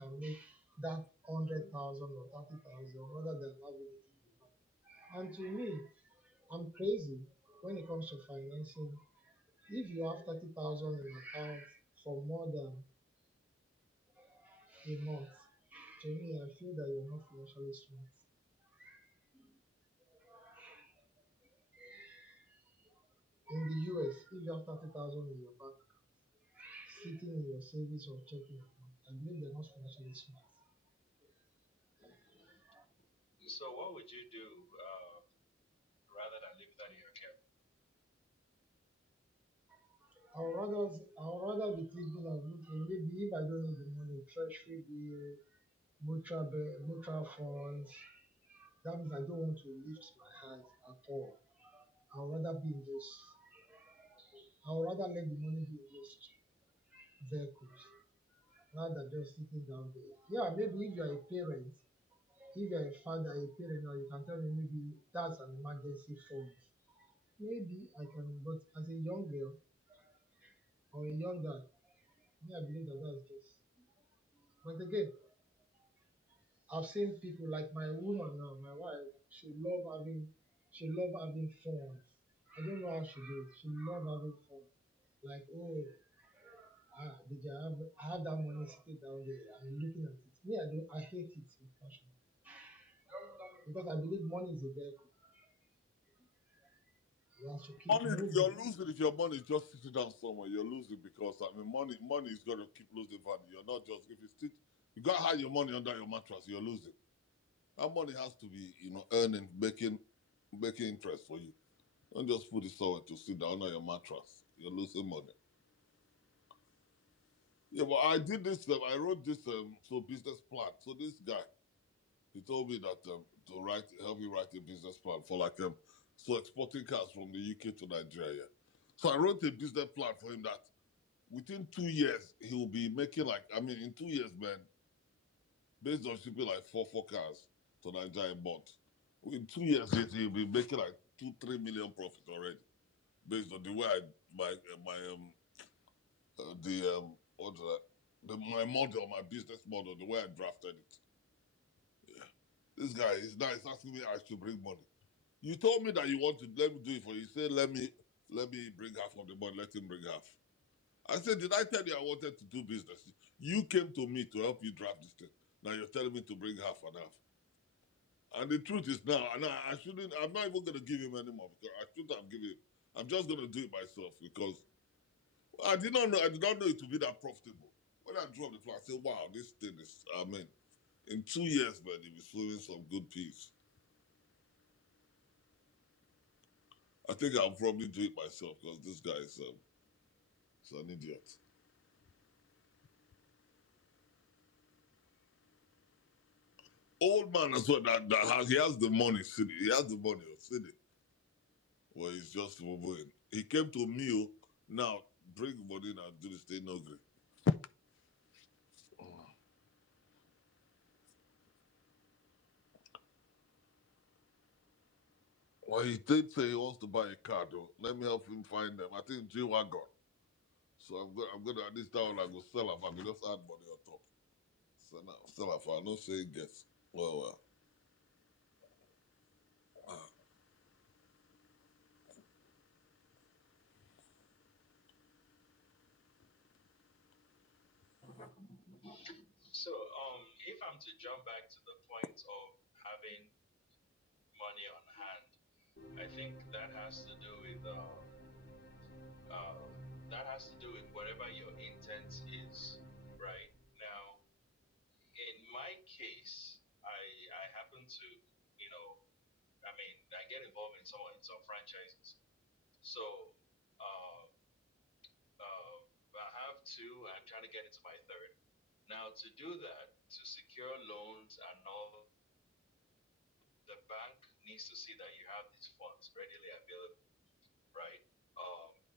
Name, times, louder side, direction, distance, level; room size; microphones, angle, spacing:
voice 1, 0.0-4.0 4.4-4.5 4.8-5.9 6.2-9.3 9.6-12.8 14.2-18.1 18.8-19.1 19.3-19.5 20.1-20.9 21.7-22.4 23.5-25.7 26.5-30.4 32.0-32.8 39.7-45.4 46.0-56.4 56.9-58.0 58.3-61.7 62.3-66.6 66.9-69.6 69.9-70.1 70.4-70.5 70.9-71.9 72.4-73.5 74.3-75.3 75.8-75.9 76.7-80.3 80.7-82.0 82.5-84.7 85.2-86.0 86.2-90.2 90.4-91.4 91.8-92.0 92.4-95.5 97.3-98.5, equal, 10° right, 1.7 m, -43 dB
voice 2, 32.3-32.6 33.4-35.2 36.1-37.3 238.0-242.5 242.7-243.3 244.3-245.3 245.9-248.1 249.3-249.8 250.1-252.8 253.2-253.5 253.8-254.2 255.1-258.2 258.6-259.0 259.6-262.1 262.8-263.3 263.8-264.3 265.4-265.8 266.1-268.3 268.9-272.0 273.7-276.9 277.7-278.0 278.4-278.7, left 2 dB, 30° left, 1.1 m, -49 dB
voice 3, 97.9-104.5 105.0-106.9 107.8-110.0 110.5-111.5 112.1-114.2 114.6-115.3 117.7-121.5 122.3-125.7 126.2-128.5 129.0-130.6 131.3-134.6 135.8-137.4 137.8-138.6 139.2-140.9 141.2-142.6 143.3-145.3 146.4-147.8 148.2-150.8 152.1-152.3 152.8-154.8 155.4-157.9 158.3-160.2 161.1-163.0 163.4-165.3 165.6-167.1 168.3-172.5 172.9-174.6 175.6-177.7 178.1-180.5 181.1-183.5 187.0-189.6 190.6-191.4 197.0-200.7 202.0-204.3 204.7-205.0 205.3-207.0 207.5-207.6 209.0-209.3 215.6-219.9 220.8-224.0 224.9-226.5 226.9-227.4 229.8-230.1, left 6 dB, 65° left, 0.3 m, -37 dB
String and Synth Pad, 245.8-254.2, right 1 dB, 45° left, 1.8 m, -54 dB
10.0 x 3.4 x 4.1 m
head